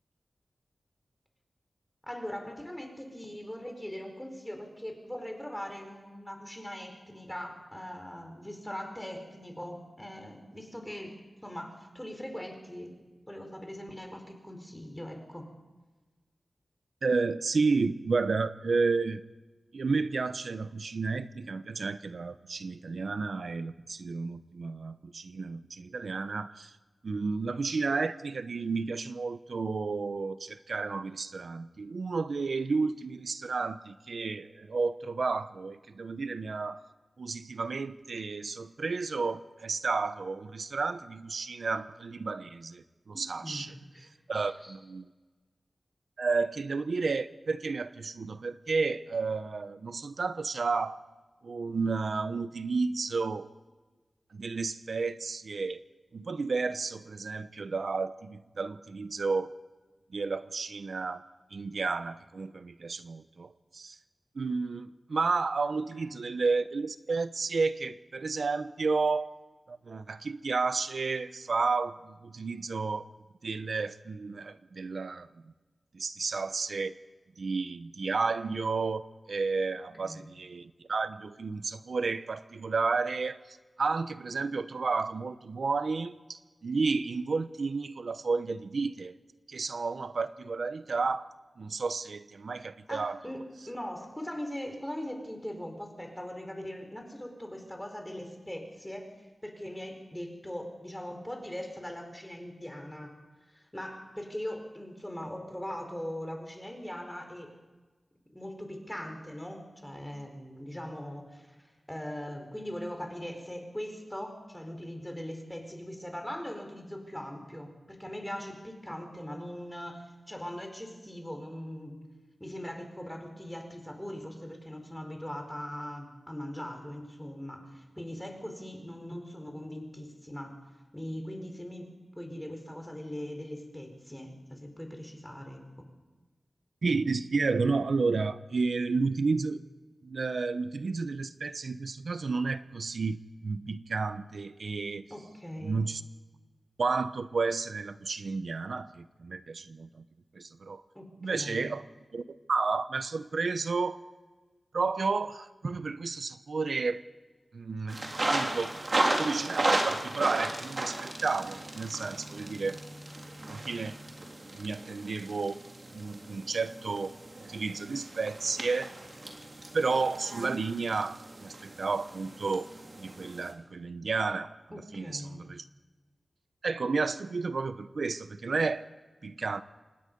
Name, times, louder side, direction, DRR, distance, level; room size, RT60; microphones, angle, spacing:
voice 1, 2.0-13.0 13.3-15.5 43.1-44.7 66.1-66.2 80.0-80.3 92.9-99.1 99.4-103.1 103.5-107.5 108.3-122.0 122.4-130.6 130.9-135.9 145.1-145.8 150.9-151.7 174.7-175.4, equal, 10° left, 4 dB, 4.4 m, -41 dB
voice 2, 17.0-19.2 19.7-26.7 27.0-36.8 37.2-43.7 44.3-45.1 46.2-51.0 51.4-53.5 54.3-55.8 56.1-59.5 60.1-61.2 61.5-64.0 64.3-69.3 69.7-73.1 73.4-75.5 75.9-76.9 77.4-79.0 79.3-83.4 83.8-89.2 89.5-91.3 91.6-93.2 136.8-139.6 140.0-145.1 145.6-146.0 146.8-150.0 150.3-150.8 151.2-151.8 152.1-154.0 154.7-157.0 157.5-158.7 159.2-162.8 163.5-164.0 164.5-165.5 165.9-167.1 167.5-168.9 169.7-172.7 173.0-174.5 174.9-175.6 176.6-178.8 179.2-179.6, right 4 dB, 80° right, 13 dB, 0.9 m, -31 dB
sound 1, 157.9-173.5, right 2 dB, 50° right, 3.5 m, -35 dB
26.0 x 19.5 x 5.4 m, 1.3 s
wide cardioid pair, 85°, 0 cm